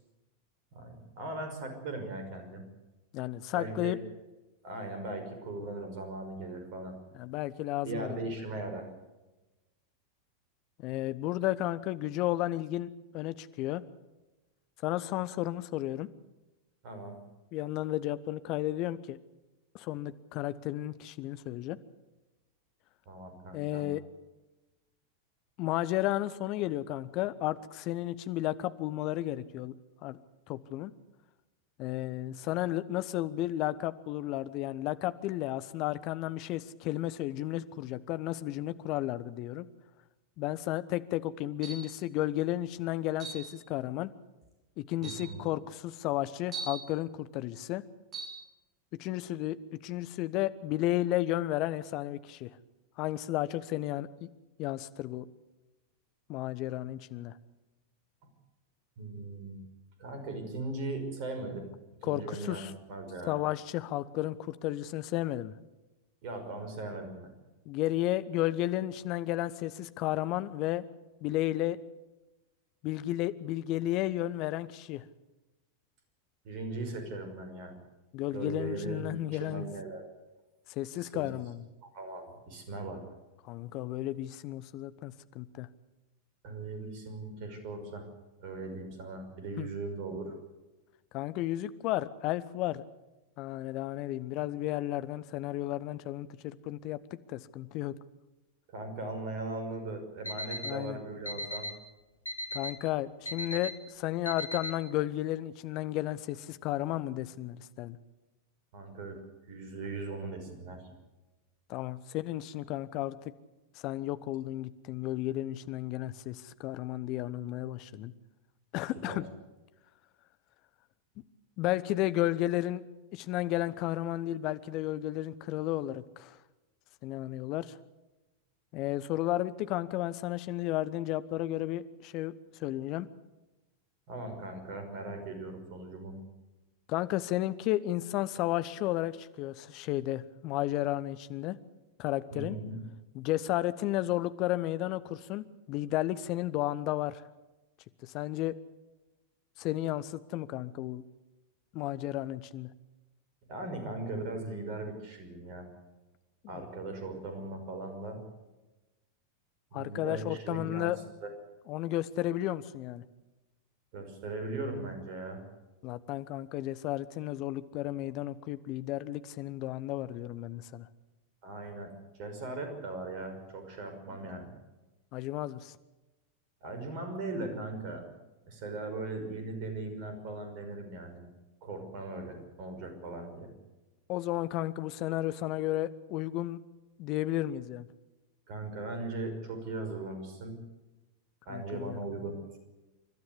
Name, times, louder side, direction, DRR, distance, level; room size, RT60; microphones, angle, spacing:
voice 1, 0.7-2.6 3.5-4.0 4.6-6.9 7.8-8.9 16.8-17.2 23.1-23.9 45.0-45.4 59.0-59.6 60.0-61.7 62.0-62.6 62.9-63.4 66.2-67.3 76.4-77.8 78.3-80.1 81.0-81.3 81.8-83.0 86.4-88.1 88.4-90.3 98.7-101.7 108.7-109.2 109.5-110.9 119.1-119.2 134.1-136.2 142.3-142.8 153.4-155.7 156.5-158.2 159.7-160.9 161.2-161.3 163.9-165.4 171.4-171.9 172.2-174.5 176.6-178.1 178.4-181.2 181.6-183.5 188.5-190.6 191.5-192.3, right 2 dB, 45° right, 6 dB, 5.7 m, -39 dB
voice 2, 3.1-4.0 7.2-8.2 10.8-13.8 14.8-16.1 17.5-19.2 19.7-21.8 23.5-24.0 25.6-29.7 30.0-30.2 30.5-30.9 31.8-39.7 40.4-44.1 44.8-47.8 48.9-52.5 53.0-54.3 54.6-55.3 56.3-57.3 62.0-62.7 63.3-65.5 67.7-70.8 71.2-71.8 72.8-75.0 78.1-79.6 80.7-81.6 83.5-85.7 89.6-89.7 91.1-92.8 93.4-97.0 97.3-98.0 100.6-101.0 102.5-108.0 111.7-113.3 113.8-118.1 118.7-119.3 121.6-122.8 123.1-126.4 127.0-127.7 128.7-132.3 132.6-133.1 136.9-141.6 142.0-142.6 143.1-147.2 148.0-148.5 149.6-151.0 151.7-152.7 156.4-156.5 159.7-161.0 161.7-163.0 165.8-170.9 175.1-175.7 184.1-186.6 187.0-187.9 191.5-192.0, left 15 dB, 40° left, 14 dB, 1.0 m, -33 dB
sound 1, 41.6-42.0 43.2-43.5 44.4-44.5 45.0-45.3 46.5-46.9 48.1-48.4, right 4 dB, 25° right, 6.1 m, -40 dB
Alarm, 100.3-100.7 101.3-101.7 102.3-102.7 103.3-103.7 104.3-104.7, left 1 dB, 80° left, 1.9 m, -35 dB
28.5 x 13.0 x 8.2 m, 1.1 s
figure-of-eight pair, 90°, 0 cm